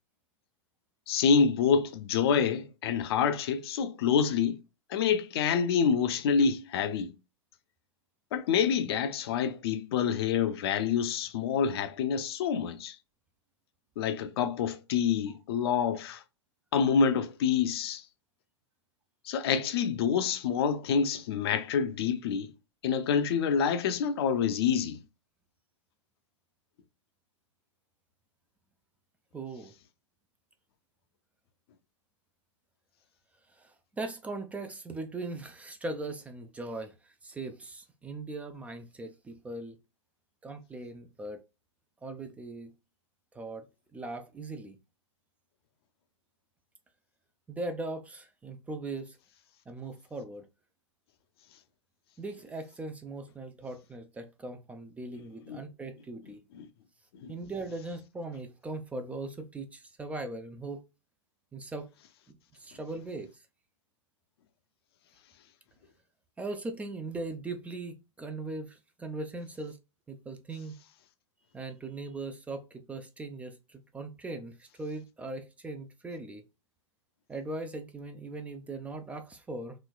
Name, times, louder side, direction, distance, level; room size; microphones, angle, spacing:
voice 1, 1.1-4.6 4.9-7.1 8.3-13.0 14.0-16.2 16.7-18.0 19.3-22.5 22.8-25.0 55.5-55.6 56.5-56.7 57.2-57.3, left 6 dB, 50° left, 0.5 m, -27 dB
voice 2, 29.3-29.7 33.5-39.8 40.4-41.4 42.0-42.7 43.3-43.7 43.9-44.8 47.5-49.2 49.7-50.5 52.2-56.4 57.3-60.8 61.5-61.9 62.3-63.4 66.4-69.8 70.1-70.8 71.5-76.4 77.3-79.8, right 2 dB, 10° right, 0.3 m, -39 dB
3.1 x 3.0 x 2.3 m
hypercardioid pair, 115°, 16 cm